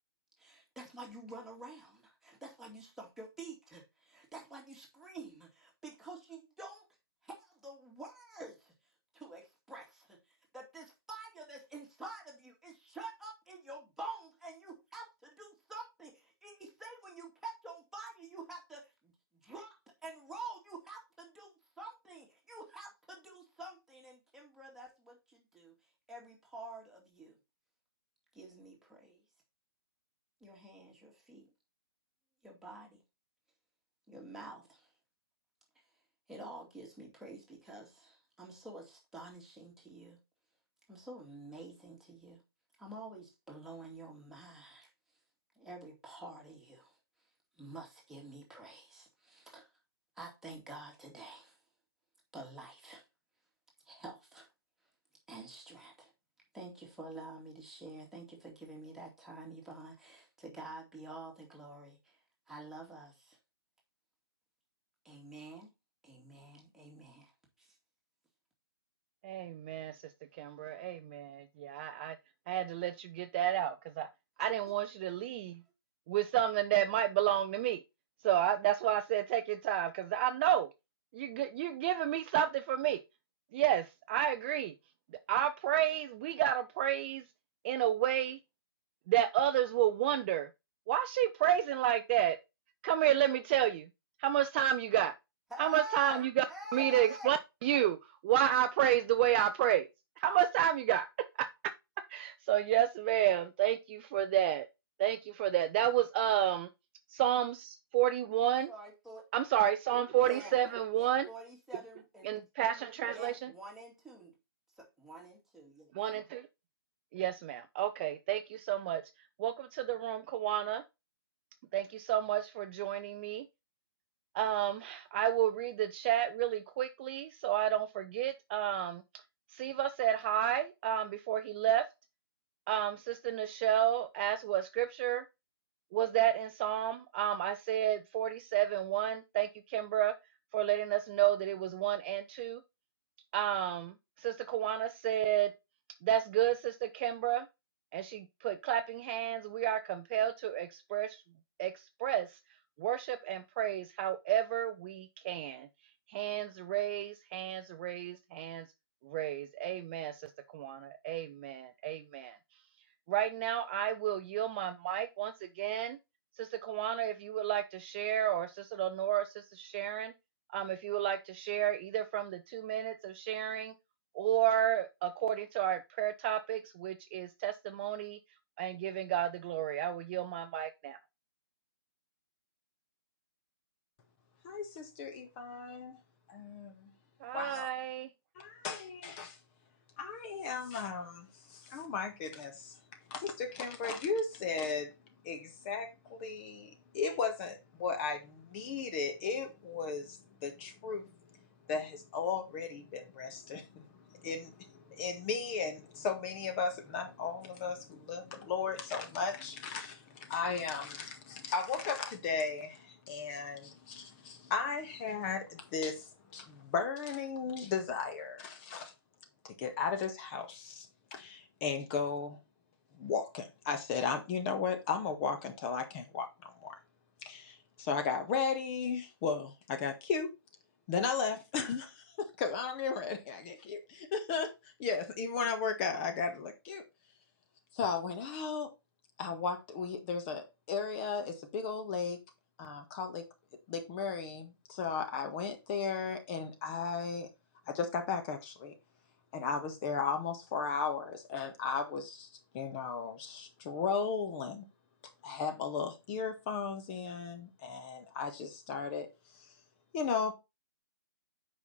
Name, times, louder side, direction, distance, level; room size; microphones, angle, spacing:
voice 1, 0.4-6.9 7.2-8.7 9.1-19.1 19.4-19.8 20.0-25.7 26.1-27.4 28.3-29.2 30.4-31.5 32.4-33.0 34.1-34.9 36.3-40.2 40.9-42.4 42.8-44.9 45.6-47.0 47.5-49.7 50.2-51.6 52.3-53.1 53.8-54.5 55.3-56.1 56.5-62.2 62.5-63.4 65.0-65.7 66.0-67.3 67.6-67.8 74.4-74.5 95.5-97.3 108.3-109.3 110.2-110.6 110.9-112.4 113.0-114.4 114.8-115.9, right 2 dB, 5° right, 2.3 m, -48 dB
voice 2, 69.2-70.1 70.4-72.2 72.5-74.1 74.4-75.6 76.1-77.8 78.2-80.7 81.1-83.0 83.5-84.7 85.3-87.2 87.6-88.4 89.1-90.5 90.9-92.4 92.8-93.9 94.2-95.1 95.6-96.4 96.7-98.0 98.2-99.9 100.2-101.1 101.4-101.5 102.1-104.7 105.0-106.7 107.1-108.7 109.3-111.3 112.2-113.3 115.9-116.5 117.1-119.0 119.4-120.8 121.7-123.4 124.3-129.0 129.5-131.9 132.7-135.2 135.9-140.1 140.5-142.6 143.3-145.5 146.0-147.5 147.9-151.2 151.6-152.4 152.8-155.7 156.1-158.7 159.0-162.4 163.1-166.0 166.4-170.1 170.5-173.7 174.1-178.2 178.6-181.0 187.2-188.1, right 12 dB, 30° right, 0.4 m, -31 dB
voice 3, 184.4-186.0 186.3-186.9 187.3-187.7 188.4-189.4 190.0-192.8 193.1-194.9 195.2-201.1 201.7-218.9 219.4-222.4 222.9-226.8 227.2-230.3 230.9-236.8 237.7-238.7 239.2-242.2 242.6-243.2 243.7-247.3 247.7-248.7 249.3-252.3 252.5-254.6 255.2-259.1 259.3-259.5 259.9-260.3, left 5 dB, 30° left, 1.7 m, -35 dB
8.1 x 5.5 x 4.1 m
figure-of-eight pair, 135°, 13 cm